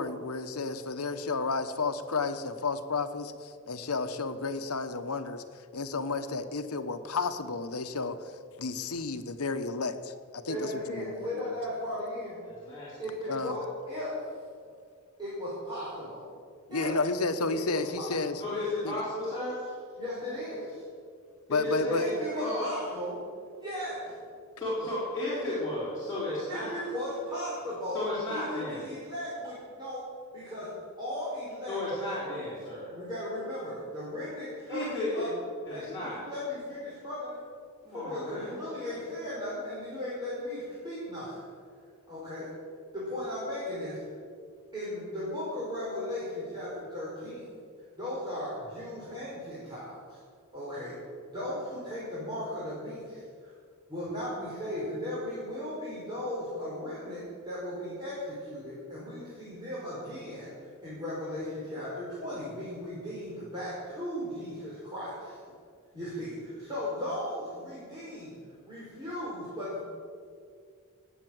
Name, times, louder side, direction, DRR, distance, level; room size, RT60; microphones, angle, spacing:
voice 1, 0.0-5.4 5.7-11.5 13.3-13.6 16.7-18.4 18.8-19.0 21.5-22.1, left 3 dB, 80° left, 9 dB, 1.1 m, -32 dB
voice 2, 10.5-12.4 13.0-14.1 15.2-16.2 16.7-16.9 17.5-18.1 20.0-20.8 21.9-23.2 23.6-24.2 26.5-28.0 28.3-30.0 30.3-30.7 31.0-31.8 32.9-34.9 35.1-35.3 35.7-37.4 37.9-41.4 42.1-42.5 42.9-44.0 44.7-47.5 48.0-50.2 50.5-50.9 51.3-53.5 53.9-65.4 65.9-68.4 68.6-69.8, left 1 dB, 20° right, -9 dB, 4.9 m, -36 dB
voice 3, 12.4-12.9 18.4-19.5 21.5-22.1 22.4-22.7 24.6-26.8 27.9-28.8 31.7-32.9 34.7-35.3 35.7-36.2 37.8-38.5, left 1 dB, 15° left, -10 dB, 4.7 m, -33 dB
19.5 x 8.2 x 7.7 m, 2.2 s
head